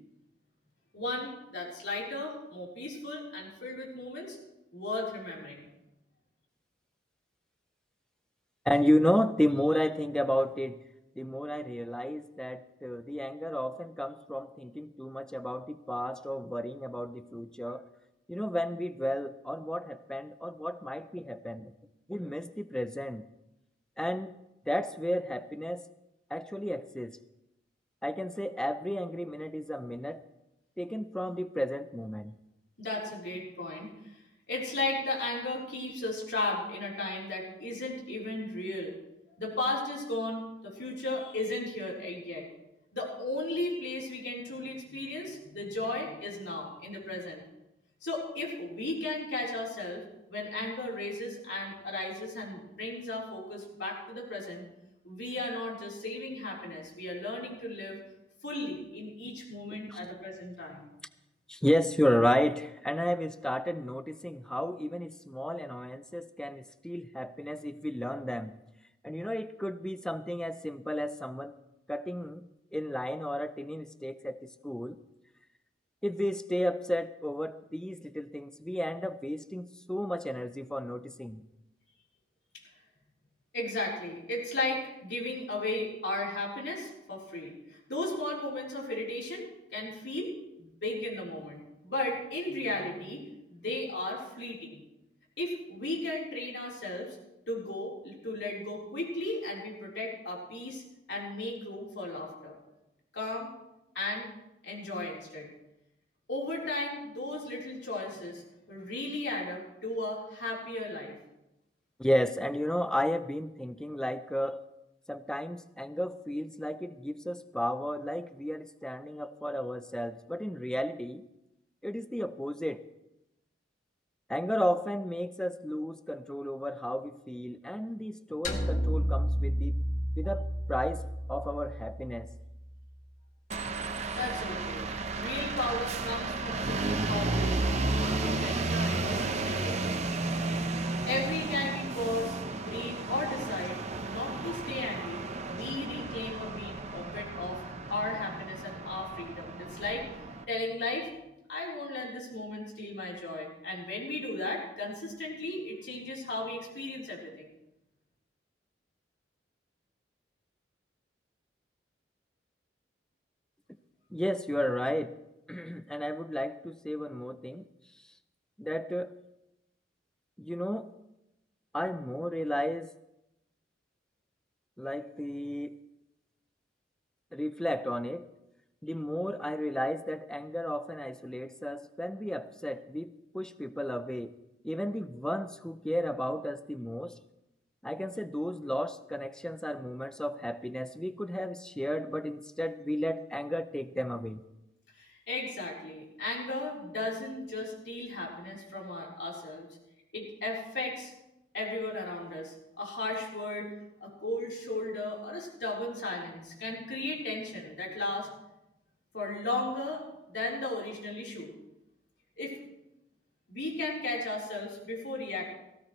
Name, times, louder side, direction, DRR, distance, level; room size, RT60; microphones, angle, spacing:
voice 1, 0.9-4.4 4.7-5.7 32.8-33.9 34.5-38.9 39.4-42.4 42.9-47.4 48.0-54.6 55.0-58.0 58.4-60.9 83.5-90.3 90.6-94.8 95.4-97.2 97.5-100.8 101.1-102.6 103.1-103.5 103.9-104.3 104.6-105.5 106.3-108.4 108.7-111.2 134.2-134.9 135.1-140.0 141.1-147.6 147.9-151.2 151.5-157.5 195.0-199.7 200.1-201.1 201.5-203.7 204.0-208.3 209.1-211.5 212.4-212.5 213.5-215.4, left 2 dB, 70° left, -3 dB, 4.0 m, -35 dB
voice 2, 8.7-10.8 11.2-17.8 18.3-21.7 22.1-23.3 24.0-24.3 24.7-25.8 26.3-27.2 28.0-30.2 30.8-32.3 59.9-60.0 61.5-68.6 69.0-71.5 71.9-72.4 72.7-75.0 76.0-81.4 112.0-114.6 115.1-121.2 121.8-122.8 124.3-129.8 130.2-132.3 164.1-165.1 165.5-167.6 168.6-169.1 170.4-170.9 171.7-172.9 174.8-175.8 177.3-178.2 178.8-184.3 184.6-187.2 187.8-194.4, equal, 5° left, 12 dB, 0.5 m, -32 dB
sound 1, 128.4-132.8, equal, 45° left, 1.5 m, -31 dB
sound 2, 133.5-150.4, right 2 dB, 40° right, 0.8 m, -33 dB
17.5 x 16.0 x 3.2 m, 0.89 s
head